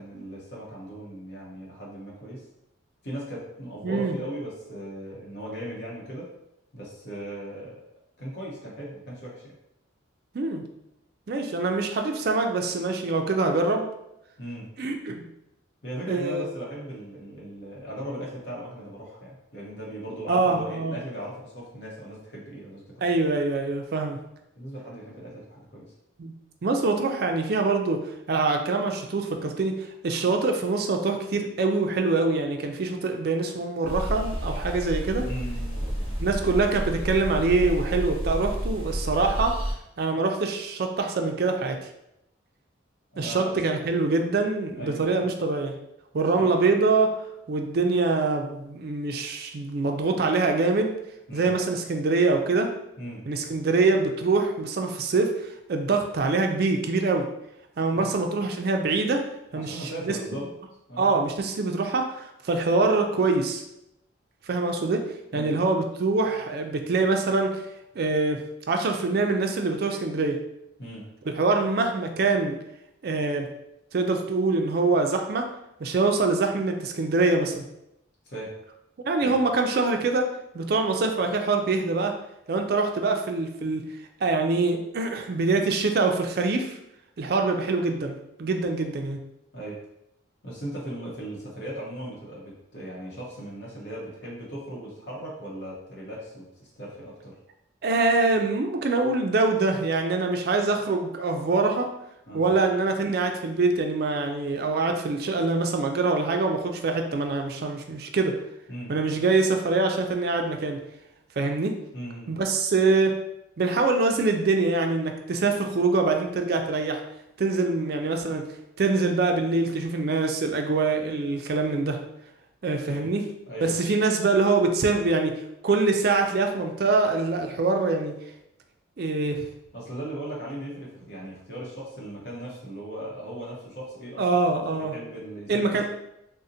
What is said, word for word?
السمك عندهم يعني لحد ما كويس. في ناس كانت مقفوره فيه امم. قوي، بس آه، ان هو جامد يعني وكده. بس آه، كان كويس، كان حلو، ما كانش وحش يعني. امم. ماشي، انا مش حريف سمك بس ماشي لو كده هجرب. امم هي فكرة إن أنا بس اه. بحب ال... ال... ال... أجرب الأكل بتاع الأماكن اللي بروحها يعني، لأن ده بي برضه عارف آه. اللي هو إيه، الأكل آه. بيعرفك ثقافة الناس، أو الناس بتحب إيه، أو الناس بتاكل إيه. ايوه ايوه ايوه فاهم. بالنسبة لحد بيحب الأكل تبقى حاجة كويسة. مصر مطروح يعني فيها برضو، على الكلام عن الشطوط فكرتني، الشواطئ في مصر مطروح كتير قوي وحلوه قوي يعني. كان في شاطئ باين اسمه ام الرخم او حاجه زي كده، امم الناس كلها كانت بتتكلم عليه وحلو وبتاع، رحته الصراحه انا ما رحتش شط احسن من كده في حياتي. الشط آه كان حلو جدا أيوه. بطريقه مش طبيعيه، والرمله بيضه، والدنيا مش مضغوط عليها جامد زي مثلا اسكندريه او كده. من امم اسكندريه بتروح بس انا في الصيف الضغط عليها كبير كبير قوي. اما مرسى مطروح عشان هي بعيده عشان فمش مسافة ناس، بالظبط آه. اه مش ناس كتير بتروحها، فالحوار كويس. فاهم اقصد ايه؟ يعني اللي هو أيوه. بتروح بتلاقي مثلا آه، عشرة في المية من الناس اللي بتروح اسكندريه. امم الحوار مهما كان آه، تقدر تقول ان هو زحمه، مش هيوصل لزحمه اسكندريه مثلا. فاهم. يعني هما كام شهر كده بتوع المصيف، وبعد كده الحوار بيهدى بقى. لو انت رحت بقى في ال... في ال... آه يعني بداية الشتاء او في الخريف، الحوار بيبقى حلو جدا جدا جدا يعني. أيوه. بس أنت في ال... في السفريات عموما بتبقى بت... يعني شخص من الناس اللي هي بتحب تخرج وتتحرك، ولا تريلاكس وتسترخي أكتر؟ آه ممكن اقول ده وده يعني. انا مش عايز اخرج افورها، أه. ولا ان انا تاني قاعد في البيت يعني، ما يعني او قاعد في الشقه اللي انا مثلا مأجرها ولا حاجه وما اخرجش فيها حته. ما انا مش مش مش كده. ما انا امم مش جاي سفريه عشان تاني قاعد مكاني، فاهمني؟ امم بس آه، بنحاول نوازن الدنيا يعني، انك تسافر خروجه وبعدين ترجع تريح، تنزل يعني مثلا، تنزل بقى بالليل تشوف الناس الاجواء الكلام من ده. آه، فاهمني؟ بس أيوه. في ناس بقى اللي هو بتسافر يعني كل ساعة تلاقيها في منطقة، لا الحوار يعني إيه. اصل ده اللي بقول لك عليه بيفرق في- يعني اختيار الشخص للمكان نفسه، اللي هو هو نفسه شخص ايه اصلا، اه اه بيحب اللي ايه يسافر. المكان؟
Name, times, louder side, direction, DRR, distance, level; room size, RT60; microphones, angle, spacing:
voice 1, 0.0-2.5 3.0-6.3 6.7-7.8 8.2-9.5 14.4-14.7 15.8-23.3 24.6-25.9 35.2-36.2 43.1-43.5 44.7-45.0 46.3-46.6 51.3-51.5 53.0-53.2 57.9-58.1 59.5-60.5 60.9-61.1 65.3-65.6 70.8-71.0 78.3-78.5 79.2-79.4 89.5-89.8 90.4-97.4 102.3-102.5 108.7-108.9 111.9-112.3 122.9-123.1 123.5-124.0 129.7-134.2 134.7-135.9, right 1 dB, 60° left, -5 dB, 0.8 m, -38 dB
voice 2, 11.3-13.9 14.8-15.2 16.1-16.4 20.3-21.0 23.0-24.2 26.2-26.3 26.6-29.7 30.0-35.3 36.2-39.6 40.0-41.8 43.2-45.7 46.1-47.1 47.5-50.9 51.3-52.7 53.3-57.3 57.8-59.2 59.5-60.2 61.0-63.6 64.5-65.0 65.3-67.6 68.0-68.4 68.7-70.4 71.4-72.6 73.0-73.5 73.9-75.5 75.8-77.6 79.0-80.3 80.5-82.1 82.5-83.8 84.2-86.7 87.2-89.2 97.8-101.9 102.3-108.4 108.9-110.8 111.4-111.7 112.3-113.1 113.6-117.0 117.4-118.4 118.8-122.0 122.6-123.2 123.6-125.3 125.6-128.1 129.0-129.4 134.2-134.9 135.5-135.9, right 3 dB, 55° right, 4 dB, 0.4 m, -24 dB
sound 1, 33.8-39.7, equal, 10° left, 1.0 m, -30 dB
3.7 x 2.1 x 2.7 m, 0.84 s
head